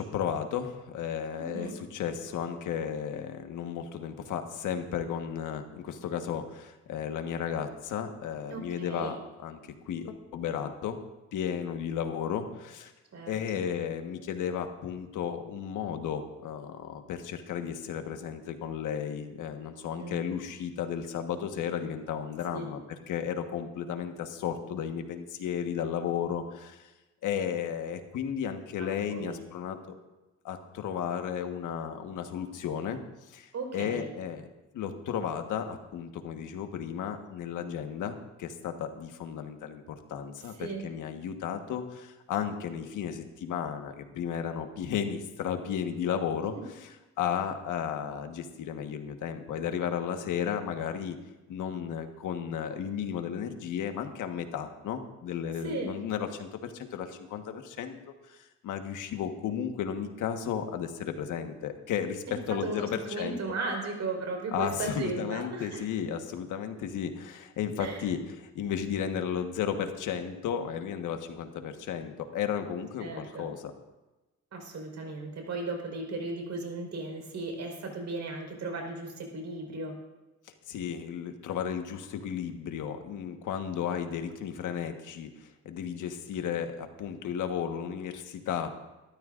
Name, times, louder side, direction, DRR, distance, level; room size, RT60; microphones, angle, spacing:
voice 1, 0.0-11.0 11.3-12.9 13.3-22.8 23.1-26.9 27.2-29.8 30.4-33.0 33.3-34.5 34.7-46.9 47.2-51.2 51.5-58.0 58.3-63.4 64.5-73.7 80.7-88.7, left 8 dB, 85° left, 6 dB, 1.4 m, -34 dB
voice 2, 1.4-1.7 8.5-9.1 13.1-13.6 20.0-20.3 22.5-22.6 28.8-29.4 33.5-34.0 40.6-40.8 46.5-46.6 55.6-55.9 62.3-65.8 67.8-68.0 73.0-73.5 74.5-80.0, right 3 dB, 60° right, 2 dB, 4.5 m, -36 dB
22.0 x 14.0 x 2.6 m, 1.1 s
cardioid pair, 90°, 30 cm